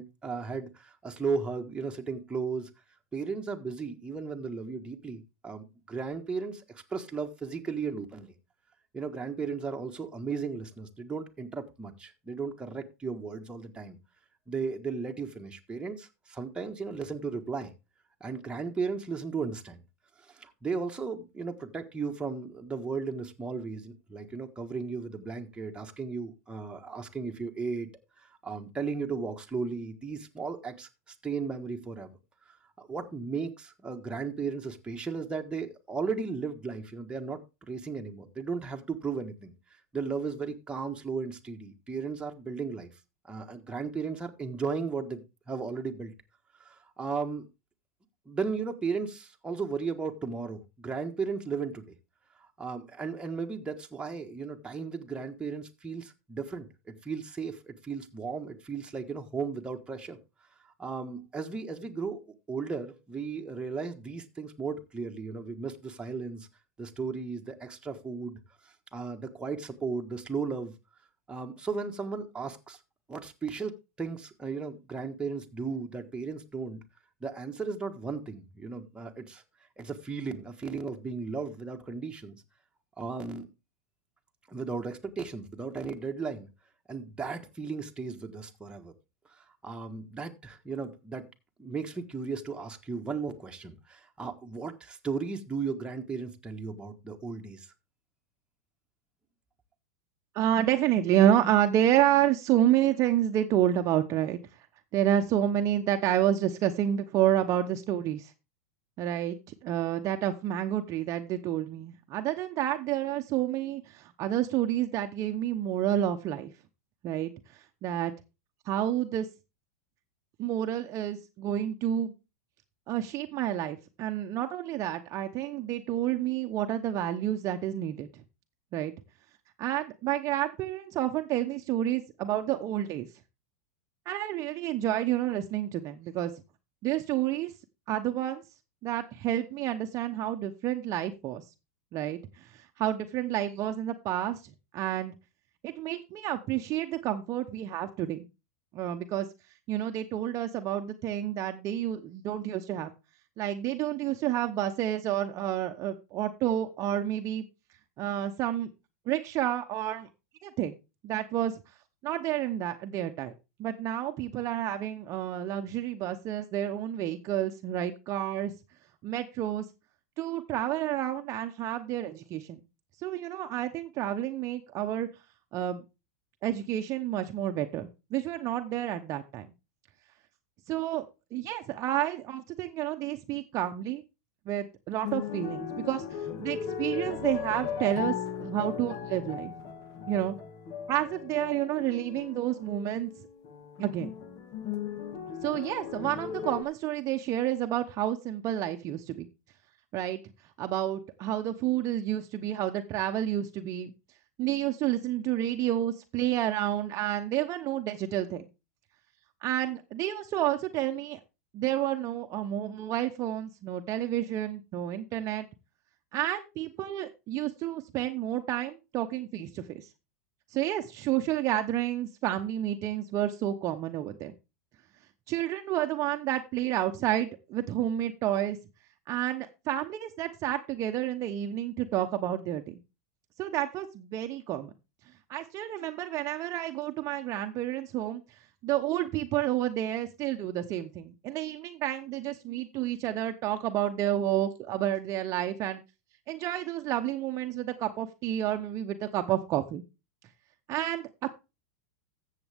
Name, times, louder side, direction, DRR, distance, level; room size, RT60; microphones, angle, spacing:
voice 1, 0.0-2.7 3.1-8.3 8.9-14.0 14.5-17.7 18.2-19.8 20.3-27.9 28.4-32.1 32.8-37.4 37.7-39.5 39.9-42.9 43.2-46.1 46.6-47.4 48.2-51.8 52.6-60.2 60.8-62.2 62.5-66.5 66.8-68.4 68.9-70.7 71.3-72.8 73.1-76.8 77.2-79.4 79.8-82.4 83.0-83.5 84.5-86.5 86.9-88.9 89.4-91.3 91.6-97.7, right 5 dB, 10° right, 3 dB, 1.5 m, -35 dB
voice 2, 100.3-104.7 104.9-108.3 109.0-116.5 117.0-118.1 118.7-119.3 120.4-122.1 122.9-128.1 128.7-128.9 129.6-133.1 134.1-136.3 136.8-137.5 137.9-138.4 138.8-141.4 141.9-144.4 144.7-145.1 145.6-148.3 148.7-149.3 149.7-152.9 153.4-157.5 158.0-158.7 159.1-160.1 160.4-160.8 161.0-161.6 162.0-163.3 163.6-168.5 169.0-169.7 170.2-172.6 173.0-175.1 175.5-175.8 176.4-179.5 180.7-181.0 181.3-184.0 184.5-189.5 190.1-190.3 190.9-193.1 193.8-194.1 195.4-199.3 199.9-200.2 200.6-203.9 204.4-208.5 209.4-211.2 211.5-215.5 216.1-219.9 220.5-224.3 225.3-228.6 229.1-232.8 233.4-234.7 235.3-238.2 238.6-245.8 246.3-249.8 250.7-251.1, right 12 dB, 40° right, 6 dB, 0.9 m, -29 dB
sound 1, 185.0-196.6, left 7 dB, 45° left, 1.6 m, -37 dB
14.0 x 7.5 x 3.5 m, 0.28 s
hypercardioid pair, 115°, 8 cm